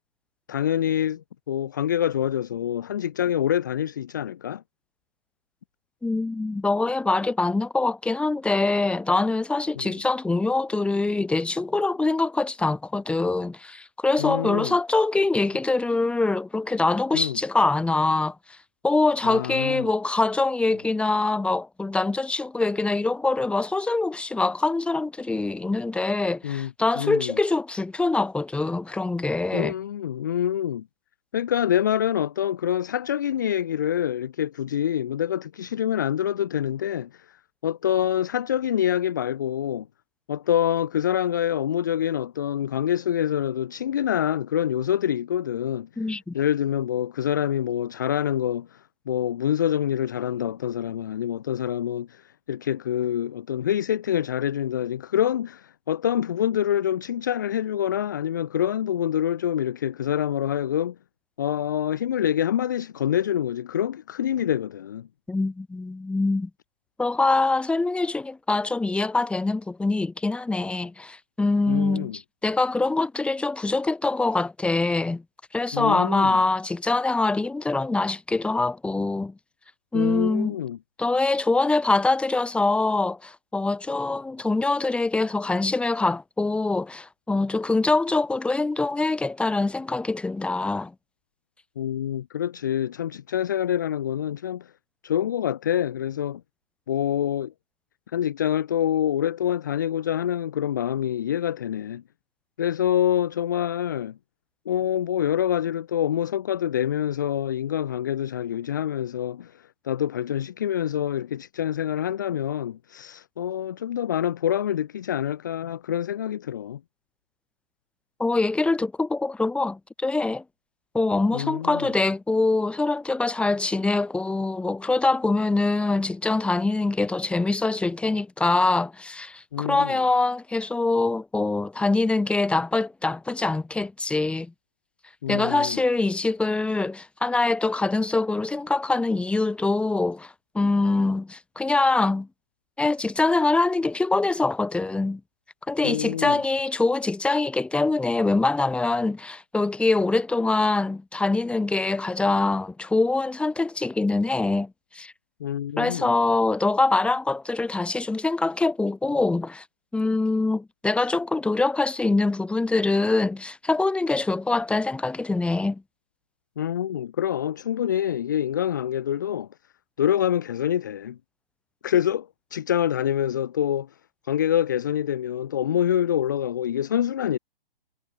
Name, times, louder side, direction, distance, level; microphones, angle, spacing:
voice 1, 0.5-4.6 9.8-9.9 14.2-14.7 17.1-17.4 19.2-19.9 26.4-27.4 29.5-30.8 31.3-37.4 37.6-39.9 40.3-45.9 46.3-48.8 49.1-61.0 61.4-65.1 71.7-72.2 75.7-76.4 79.9-80.8 91.8-94.7 95.0-96.4 96.9-97.5 98.1-102.0 102.6-104.1 104.7-116.8 121.3-121.9 129.5-130.0 135.2-135.8 145.8-146.4 155.4-156.1 166.6-169.5 170.0-171.2 171.8-173.9 174.2-177.4, left 10 dB, 20° left, 0.4 m, -26 dB
voice 2, 6.0-18.4 18.8-29.7 46.0-46.3 65.3-66.5 67.0-75.2 75.5-79.3 79.9-80.6 81.0-90.9 118.2-120.4 120.9-134.5 135.3-142.3 142.8-145.2 145.7-155.1 155.8-159.6 159.9-165.8, left 3 dB, 5° left, 2.2 m, -24 dB
figure-of-eight pair, 130°, 30 cm